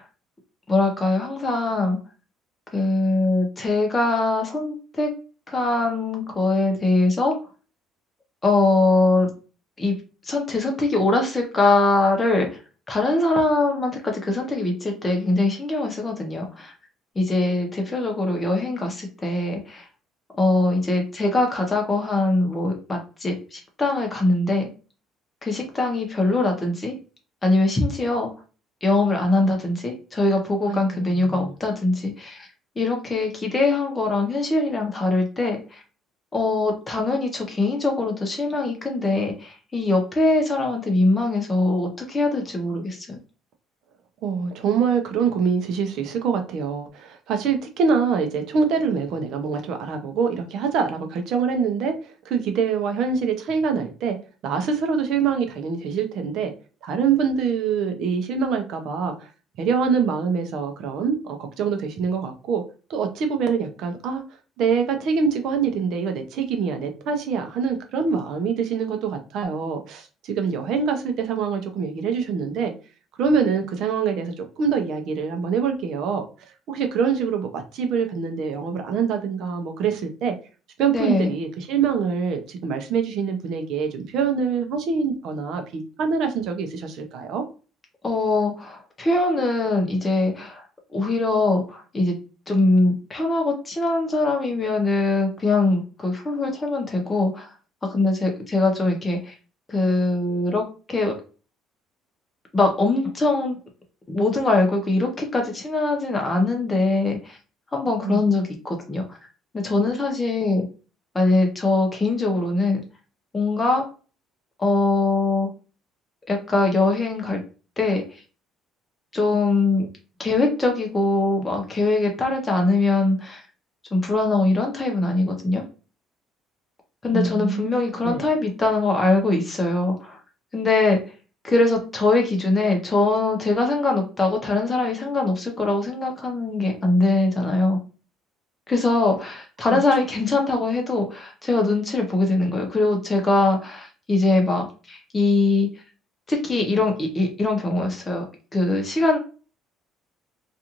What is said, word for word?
뭐랄까요? 항상 그 제가 선택한 거에 대해서 어 이 선 '제 선택이 옳았을까.'를 다른 사람한테까지 그 선택이 미칠 때 굉장히 신경을 쓰거든요. 이제 대표적으로 여행 갔을 때 어 이제 제가 가자고 한 뭐 맛집, 식당을 갔는데 그 식당이 별로라든지 아니면 심지어 영업을 안 한다든지 저희가 보고 간 그 메뉴가 아이고. 없다든지 이렇게 기대한 거랑 현실이랑 다를 때 어 당연히 저 개인적으로도 실망이 큰데 이 옆에 사람한테 민망해서 어떻게 해야 될지 모르겠어요. 어 정말 그런 고민이 드실 수 있을 것 같아요. 사실 특히나 이제 총대를 메고 '내가 뭔가 좀 알아보고 이렇게 하자.'라고 결정을 했는데 그 기대와 현실의 차이가 날 때 나 스스로도 실망이 당연히 되실 텐데 다른 분들이 실망할까 봐 배려하는 마음에서 그런 어 걱정도 되시는 것 같고 또 어찌 보면은 약간 '아 내가 책임지고 한 일인데 이거 내 책임이야. 내 탓이야.' 하는 그런 마음이 드시는 것도 같아요. 지금 여행 갔을 때 상황을 조금 얘기를 해 주셨는데 그러면은 그 상황에 대해서 쪼끔 더 이야기를 한번 해 볼게요. 혹시 그런 식으로 뭐 맛집을 갔는데 영업을 안 한다든가 뭐 그랬을 때 주변 네. 분들이 그 실망을 지금 말씀해 주시는 분에게 좀 표현을 하시거나 비판을 하신 적이 있으셨을까요? 어 표현은 이제 오히려 이제 좀 편하고 친한 사람이면은 그냥 그 훌훌 털면 되고 아 근데 제 제가 좀 이렇게 그렇게 막 엄청 모든 걸 알고 있고 이렇게까지 친하지는 않은데 한 번 그런 음. 적이 있거든요. 근데 저는 사실 만약에 저 개인적으로는 뭔가 어 약간 여행 갈 때 좀 계획적이고 막 계획에 따르지 않으면 좀 불안하고 이런 타입은 아니거든요. 근데 저는 음. 분명히 그런 네. 타입이 있다는 걸 알고 있어요. 근데 그래서 저의 기준에 저 제가 상관없다고 다른 사람이 상관없을 거라고 생각하는 게 안 되잖아요. 그래서 다른 사람이 그렇죠. 괜찮다고 해도 제가 눈치를 보게 되는 거예요. 그리고 제가 이제 막 이 특히 이런 이 이 이런 경우였어요. 그 시간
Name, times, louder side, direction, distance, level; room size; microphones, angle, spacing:
voice 1, 0.7-2.0 2.7-5.1 5.5-7.3 8.4-9.3 9.8-10.0 10.3-12.5 12.9-16.7 17.2-19.8 20.4-24.7 25.4-27.0 27.4-28.3 28.8-32.4 32.8-35.6 36.3-43.2 80.9-81.3 88.0-90.6 90.9-92.2 92.5-97.5 97.9-99.3 99.7-101.1 102.5-103.6 104.1-107.4 107.7-109.0 109.5-110.7 111.1-112.8 113.3-113.8 114.6-115.5 116.3-117.4 117.8-118.0 119.1-119.9 120.2-123.4 123.9-125.6 127.0-130.2 130.5-131.0 131.4-137.8 138.7-145.7 146.3-148.2 148.5-149.2, left 2 dB, 15° left, 0.8 m, -22 dB
voice 2, 30.7-31.5 44.2-54.2 54.4-56.5 56.8-59.3 59.6-62.6 62.9-64.2 64.6-72.7 73.2-76.2 76.7-80.3 80.8-87.4 108.0-108.3 127.1-127.6 128.0-128.2 139.7-139.8, right 6 dB, 60° right, 0.6 m, -25 dB
2.5 x 2.4 x 2.9 m
cardioid pair, 150°, 0 cm